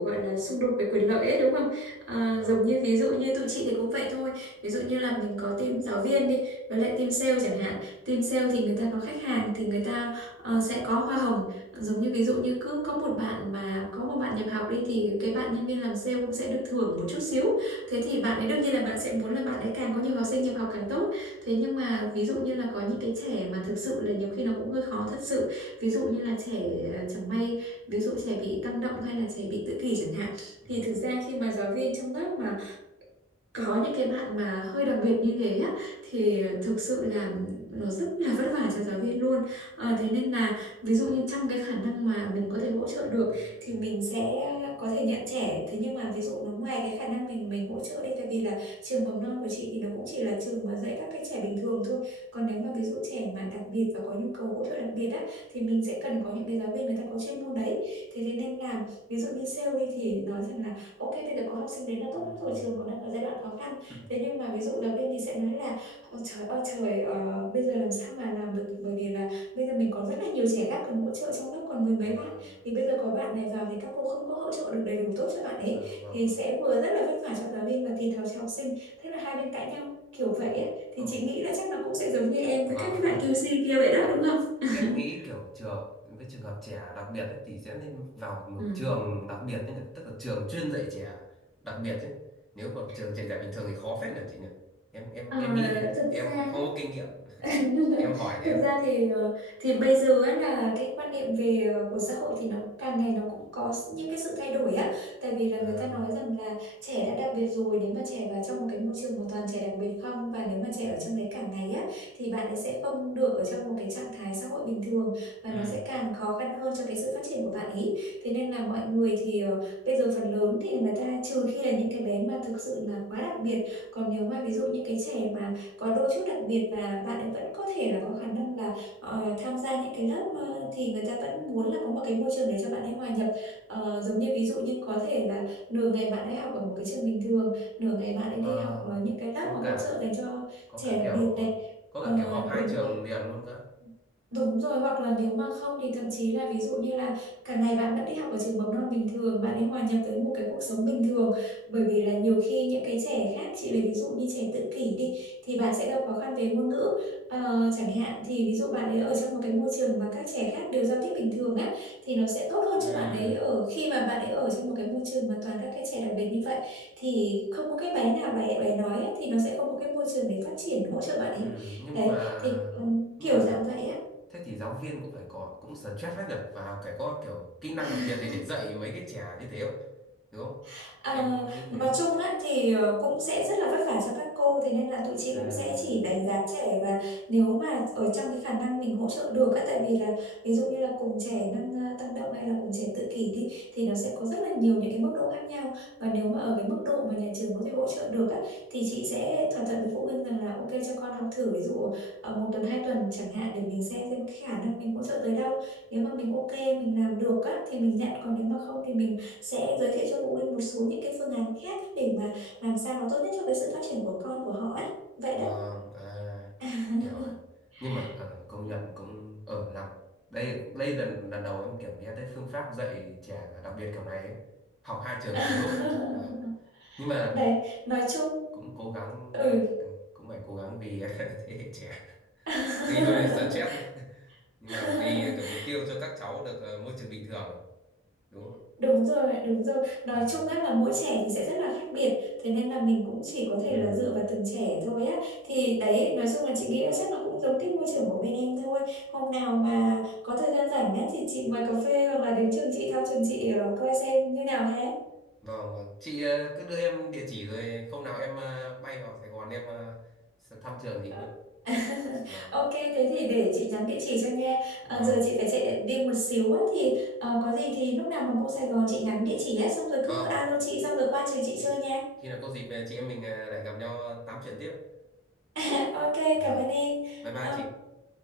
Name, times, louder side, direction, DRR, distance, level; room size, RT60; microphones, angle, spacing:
voice 1, 0.0-32.8 33.5-85.0 88.6-88.8 95.3-96.7 97.4-98.1 98.4-141.5 142.0-142.9 144.3-174.0 177.8-178.4 180.7-214.9 215.2-215.5 216.6-217.3 217.7-218.1 218.6-218.7 225.3-226.5 226.8-227.0 227.3-227.6 227.8-228.5 229.3-229.7 232.5-233.8 234.7-235.7 238.8-255.0 261.1-261.3 261.6-272.1 275.5-277.6, right 1 dB, 75° right, -3 dB, 0.9 m, -29 dB
voice 2, 62.1-62.6 63.8-64.0 72.0-72.6 75.7-76.4 80.4-80.6 81.0-81.2 82.7-83.2 84.0-84.1 84.7-91.3 91.6-92.2 92.6-94.5 94.9-97.4 98.0-98.6 105.6-106.0 115.5-115.8 138.4-138.9 139.4-139.9 140.7-141.5 141.9-143.7 162.8-163.4 171.3-172.7 173.2-173.5 174.3-179.8 180.3-180.6 181.1-182.0 185.3-186.0 215.3-216.5 217.0-217.3 217.8-220.0 220.3-224.4 224.8-226.3 227.0-227.4 228.6-229.4 230.1-232.5 232.9-234.3 234.6-237.6 238.3-238.6 240.1-240.3 243.7-244.3 255.4-260.0 260.5-261.4 262.3-262.5 264.9-265.2 270.1-270.4 271.6-271.7 272.2-274.8 276.4-276.6 277.2-277.6, equal, ahead, -5 dB, 0.4 m, -36 dB
2.7 x 2.1 x 2.3 m, 0.91 s
head